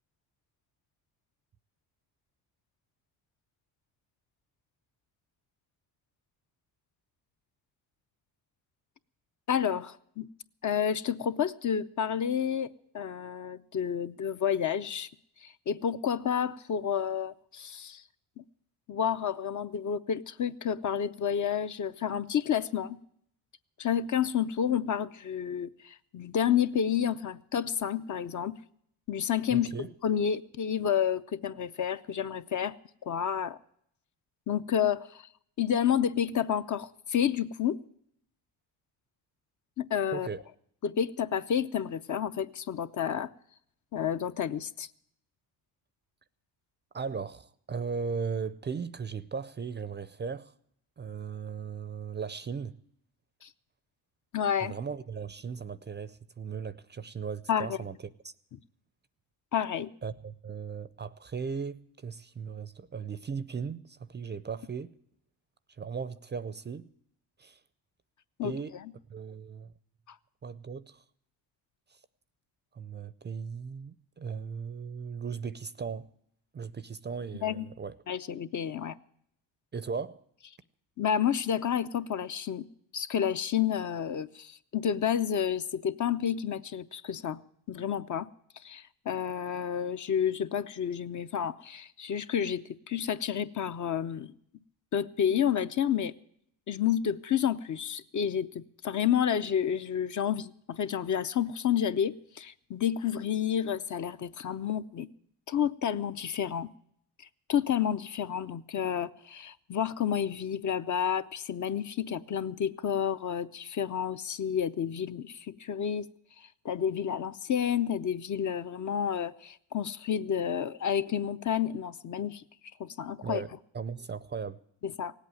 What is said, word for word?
Alors, euh, je te propose de parler euh, de, de voyage et pourquoi pas pour euh, pouvoir euh, vraiment développer le truc, euh, parler de voyage, euh, faire un petit classement. Chacun son tour, on part du, du dernier pays, enfin top cinq par exemple, du cinquième jusqu'au Ok. premier pays euh, que tu aimerais faire, que j'aimerais faire, pourquoi. Donc, euh, idéalement des pays que t'as pas encore fait du coup. Euh, Ok. des pays que t'as pas fait et que t'aimerais faire, en fait, qui sont dans ta, euh, dans ta liste. Alors, euh, pays que j'ai pas fait, que j'aimerais faire, euh, la Chine. J'ai Ouais, vraiment envie d'aller en Chine, ça m'intéresse et tout, même la culture chinoise, et cetera, ça pareil, m'intéresse. pareil. Euh, euh, après, qu'est-ce qui me reste? Euh, les Philippines, c'est un pays que j'avais pas fait, j'ai vraiment envie de faire aussi. Et Ok. euh, quoi d'autre comme euh, pays? Euh, l'Ouzbékistan. L'Ouzbékistan et Ouais, euh, ouais. ouais, j'ai vu des, ouais. Et toi? Bah, moi, je suis d'accord avec toi pour la Chine. Parce que la Chine, euh, de base, euh, c'était pas un pays qui m'attirait plus que ça. Vraiment pas. Euh, je sais pas que je- j'aimais, enfin, c'est juste que j'étais plus attirée par euh, d'autres pays, on va dire, mais je m'ouvre de plus en plus. Et j'ai de- vraiment là, j'ai je- j'ai envie. En fait, j'ai envie à cent pour cent d'y aller, découvrir. Ça a l'air d'être un monde, mais totalement différent. Totalement différent. Donc, euh, voir comment ils vivent là-bas. Puis c'est magnifique, il y a plein de décors euh, différents aussi. Il y a des villes futuristes, t'as des villes à l'ancienne, t'as des villes euh, vraiment euh, construites euh, avec les montagnes. Non, c'est magnifique, je trouve ça incroyable. Ouais, vraiment, c'est incroyable. C'est ça.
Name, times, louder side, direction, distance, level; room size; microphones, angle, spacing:
voice 1, 9.5-10.3 10.6-12.7 12.9-15.1 15.4-18.0 18.9-23.0 23.8-28.6 29.1-32.8 33.0-33.6 34.5-35.2 35.6-37.8 39.8-40.3 40.8-43.3 43.9-44.9 53.4-53.5 54.3-54.7 57.5-57.8 59.5-59.9 68.4-68.5 77.4-77.7 78.1-79.0 81.0-82.7 82.9-87.4 87.7-88.3 88.6-94.3 94.9-96.1 96.7-105.1 105.5-106.7 107.5-116.1 116.6-122.4 122.8-123.4 124.8-125.1, left 8 dB, 45° left, 0.7 m, -30 dB
voice 2, 29.5-29.9 40.1-40.4 46.9-50.5 51.0-52.8 54.6-57.9 58.2-58.3 60.0-64.9 65.8-66.9 67.4-67.6 68.4-68.7 69.1-69.7 70.4-71.0 72.7-76.1 76.5-78.0 79.7-80.2 123.2-124.6, right 6 dB, 25° right, 0.5 m, -37 dB
17.5 x 8.4 x 9.0 m
cardioid pair, 95°, 43 cm